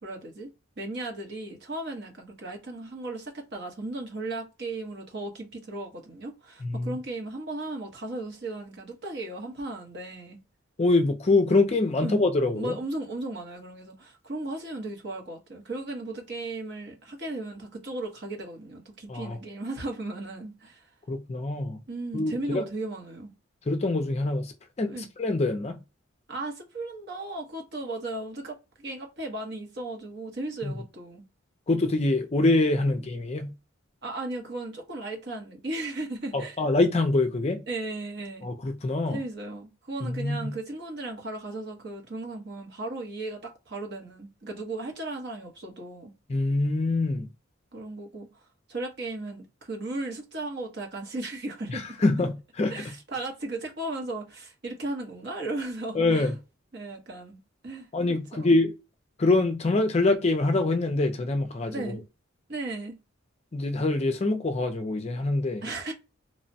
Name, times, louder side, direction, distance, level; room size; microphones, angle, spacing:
voice 1, 0.0-10.4 12.0-12.2 12.5-20.9 21.9-23.3 24.9-25.1 26.3-31.2 34.0-36.6 37.7-38.5 39.1-46.1 47.7-52.1 52.7-56.3 56.7-57.9 58.3-58.5 61.7-62.0 62.5-63.0 65.6-65.9, right 2 dB, 50° right, 0.9 m, -36 dB
voice 2, 6.6-6.9 10.8-12.8 19.1-19.4 21.1-21.8 22.1-22.6 23.7-24.5 24.8-25.8 30.6-30.7 31.7-33.5 36.3-37.6 38.4-39.2 40.0-40.5 46.3-47.3 51.7-52.8 55.9-56.3 57.9-58.7 59.2-61.9 63.5-65.6, left 2 dB, 30° left, 0.4 m, -25 dB
3.1 x 2.1 x 2.6 m
head